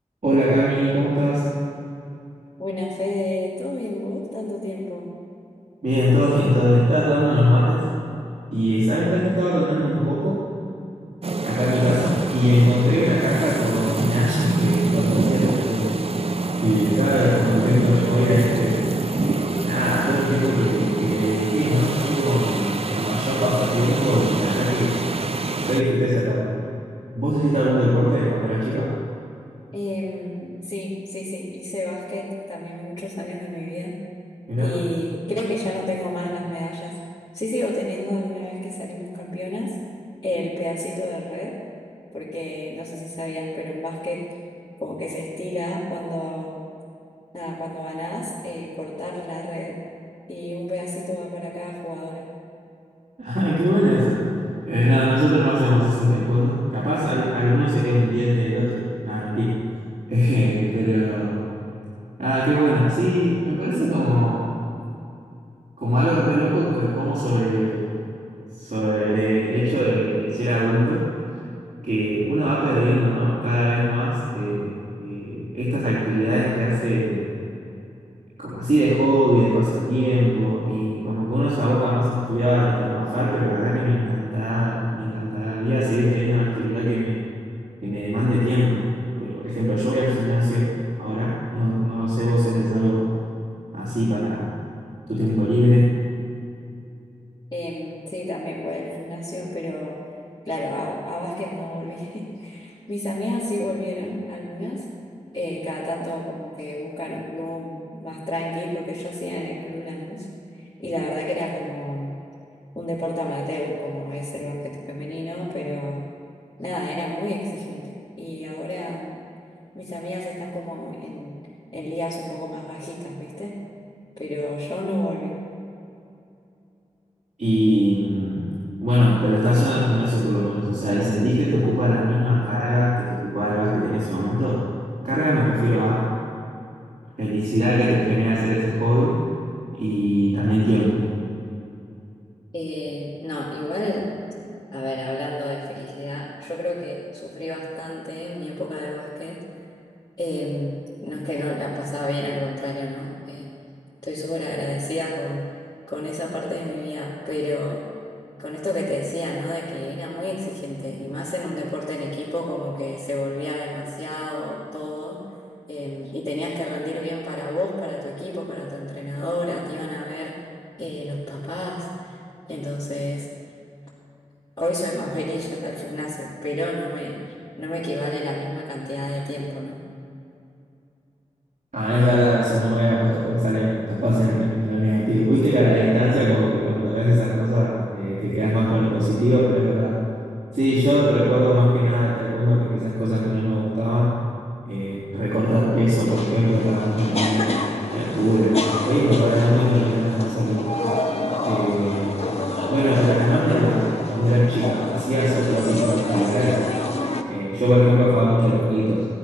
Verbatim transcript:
Hola Cami, ¿cómo estás? Buena Fede, ¿todo bien vos? Tanto tiempo. Bien, todo bien, todo bien. Estaba tomando unos mates y ¿sabes qué estaba ordenando un poco acá en mi casa? Y encontré una caja con nachos que no conocía hace mucho. Y estaba como viendo memoria, este, nada, todo el tiempo que, que le dediqué, ¿no? Fue como el mayor pasatiempo y la verdad que yo disfruté esa etapa. ¿Vos hiciste algún deporte cuando eras chica? Em, sí, sí, sí, hice básquet también muchos años de mi vida Mirá, y creo que ya no tengo más las medallas. Sí sigo teniendo de una vez que salimos campeonas el pedacito de red, porque no sé si sabías, pero en básquet como que se estira cuando, nada, cuando ganás, eh, cortar la red y un pedacito va para cada jugadora. qué bueno eso. Eh, nada, nosotros no hacemos eso en el fútbol. Capaz al- alguno sería un diente del otro. Nada, mentira. Eh, pero. Ah, qué bueno. Sí, me parece como, como algo re loco que como sobre, sobre el hecho de, de ser adulto, que uno va perdiendo, ¿no? Cada vez más eh, eh, estas actividades que hace como así de hobby, de pasatiempo, y como que uno se aboca más a estudiar, a trabajar, pero la verdad que me encanta, me encantaría seguir teniendo una actividad que me, que me demande tiempo. Eh, por ejemplo, yo voy al gimnasio ahora, no, no sé vos si haces algo así para tu tiempo libre. Em, sí, también voy al gimnasio, pero claro, a, a básquet no volví. Mis amigas sí volvieron, algunas. Eh, cada tanto como que buscan un club más tranqui, porque yo hacía en el Club Lanús. Y la verdad que era como un deporte amateur, como es el básquet femenino, pero nada, era muy exigente. Y ahora mis amigas están como en, en ligas un poco más bajitas, ¿viste? Pero yo no volví. Y mm, bueno, pero estás yendo al gimnasio por lo menos, o sea, ¿y sentís que te ocupa la misma carga que te ocupaba el básquet en ese momento? Carga me refiero a felicidad que te genera hacer ese hobby y también tiempo. Eh, no, igual, a ver, hablando de felicidad, yo creo que sufrí bastante en mi época de básquet. Eh, no es que no la pasaba bien, al contrario, ¿no? Eh, estoy súper agradecida con, con esa parte de mi vida, pero con esto que te decía, ¿no? De que era muy exigente y más en un deporte en equipo, como que se volvía demasiado todo, eh, y tenías que rendir bien para vos, para tu equipo, para tu entrenadora, te iban a ver eh, los papás. Entonces, hoy soy más feliz yendo al gimnasio, pero no me, no me equivale la misma cantidad de tiempo, ¿no? Ah, es verdad, eso no me había puesto a pensar en, capaz en, en lo negativo. Viste que a la distancia como que cuando ves esas cosas eh, te quedas más con lo positivo, pero es verdad. Sí, yo recuerdo más que nada, te recuerdo que esas cosas que a mí me gustaban, eh, recortar peso, por ejemplo, estaba muy, muy a full. Hoy me parece muy que no tenemos que hacerlo. Eh, bueno, pero además cuando, cuando era chica, hacía eso, pero la verdad que, eh, yo por ejemplo jugaba mucho a los jueguitos.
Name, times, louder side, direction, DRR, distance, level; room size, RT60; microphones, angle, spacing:
voice 1, 0.2-1.5 5.8-7.9 8.5-10.5 11.4-15.9 16.6-18.8 19.1-24.9 25.5-26.5 27.1-28.9 34.5-34.7 53.2-54.3 54.7-59.6 60.1-61.5 62.2-64.5 65.8-67.9 68.6-71.0 71.8-74.7 75.0-77.3 78.4-87.2 87.8-88.8 89.1-90.7 91.0-93.1 93.7-94.5 95.1-96.0 127.4-128.5 128.8-134.6 135.0-136.1 137.2-139.2 139.8-141.0 181.7-190.0 190.5-194.2 194.7-197.5 197.9-198.6 198.8-200.7 201.4-202.3 202.7-206.6 207.3-209.1, equal, 70° right, -8 dB, 3.8 m, -21 dB
voice 2, 2.6-5.1 29.7-34.0 34.6-36.9 37.3-39.7 40.2-41.6 42.1-44.2 44.8-46.6 47.3-49.8 50.3-52.3 97.5-100.0 100.4-104.8 105.3-110.3 110.6-112.1 112.7-116.0 116.6-119.2 119.7-121.4 121.7-123.6 124.2-125.4 142.5-144.1 144.7-149.4 150.2-153.4 154.0-155.5 155.9-157.8 158.4-165.2 165.7-170.3 170.8-172.2 172.5-173.2 174.6-177.2 177.6-179.8, left 1 dB, 35° left, -8 dB, 3.1 m, -30 dB
sound 1, 11.2-25.8, right 3 dB, 50° right, 0.7 m, -26 dB
sound 2, 196.1-207.2, left 2 dB, 55° left, 1.3 m, -27 dB
18.5 x 11.5 x 6.1 m, 2.6 s
wide cardioid pair, 50°, 13 cm